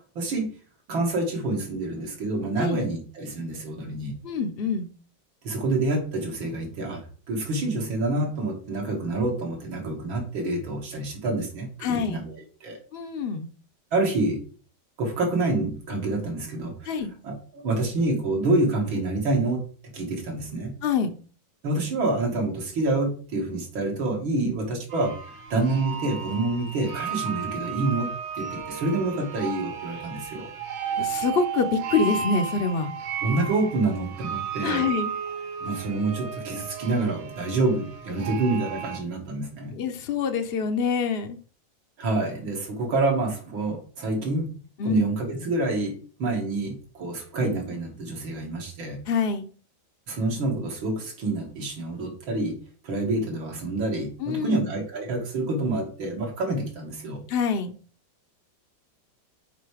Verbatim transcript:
私、関西地方に住んでるんですけど、まあ、名古屋はい。に行ったりするんですよ、踊りに。うんうん。で、そこで出会った女性がいて、あ、美しい女性だなと思って仲良くなろうと思って仲良くなってデートをしたりしてたんですね、時々名はい。古屋行って。うん。ある日、こう深くない関係だったんですけど、はい。あ、私にこう「どういう関係になりたいの？」って聞いてきたんですね。はい。で、私は「あなたのこと好きだよ」っていう風に伝えると「いい？私は旦那もいて、子供もいて、彼氏もいるけどいいの？」って言ってきて「それでもよかったらいいよ」って言われたんですよ。すごくびっくりですね、それは。どんだけオープンなのって思って、はい。ま、それもちょっと傷つきながら「大丈夫、やめとく」みたいな感じになったんですね。いや、そうですよね。はい。で、そこから、まあ、そこ最近、このよんうん。かげつぐらい前に、こう深い仲になった女性がいましてはい。その人のことをすごく好きになって一緒に踊ったり、プライベートでは遊んだり、ま、時にはうん。かい快楽することもあって、ま、深めてきたんですよ。はい。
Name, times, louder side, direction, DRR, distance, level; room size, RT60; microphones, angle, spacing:
voice 1, 0.2-0.5 0.9-4.1 5.4-12.3 12.6-12.8 13.9-14.4 15.0-16.9 17.2-19.6 19.9-20.7 21.6-25.1 25.5-28.1 28.4-30.5 33.2-34.9 35.6-39.7 42.0-44.5 44.8-49.0 50.1-52.6 52.8-57.2, right 2 dB, 90° right, 1 dB, 2.7 m, -27 dB
voice 2, 4.2-4.9 11.8-12.3 12.9-13.5 16.8-17.1 20.8-21.1 24.4-24.5 31.0-32.9 34.6-35.1 39.7-41.4 44.8-44.9 49.1-49.5 54.2-54.7 57.3-57.7, left 5 dB, 75° left, 5 dB, 0.5 m, -26 dB
sound 1, 24.9-39.0, right 7 dB, 70° right, 1.8 m, -34 dB
6.6 x 4.7 x 4.9 m, 0.42 s
omnidirectional pair, 2.1 m